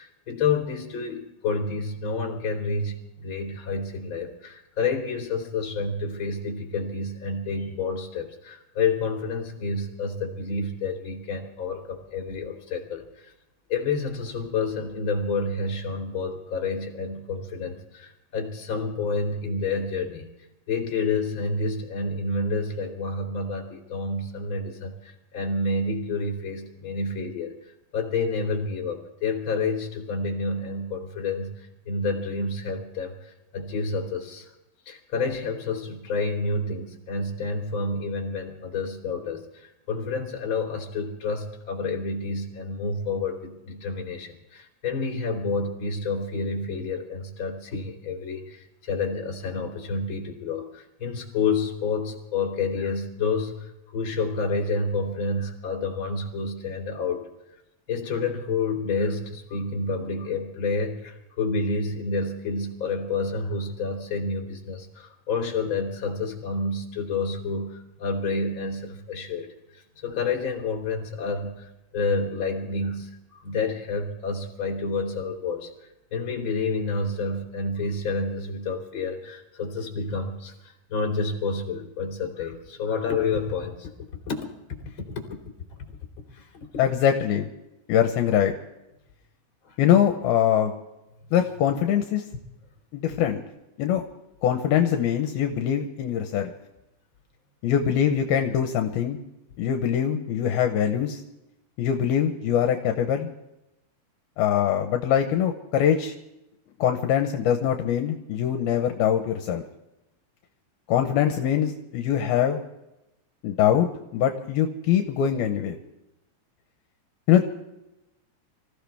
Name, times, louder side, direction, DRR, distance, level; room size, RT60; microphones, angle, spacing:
voice 1, 0.0-13.3 13.7-20.3 20.7-27.5 27.9-34.5 34.9-57.3 57.9-69.5 69.7-75.7 76.1-83.9 84.3-84.4 85.1-85.2 86.3-86.4 89.6-89.8, left 3 dB, 35° left, 2 dB, 3.3 m, -29 dB
voice 2, 86.8-87.5 87.9-88.5 89.8-90.7 91.3-92.2 92.9-93.4 93.8-94.0 94.4-96.5 97.6-99.2 99.6-101.2 101.8-103.3 104.4-106.1 106.8-109.6 110.9-112.6 113.4-115.8 117.3-117.5, left 9 dB, 75° left, 5 dB, 2.8 m, -23 dB
26.0 x 15.5 x 3.5 m, 0.92 s
omnidirectional pair, 4.6 m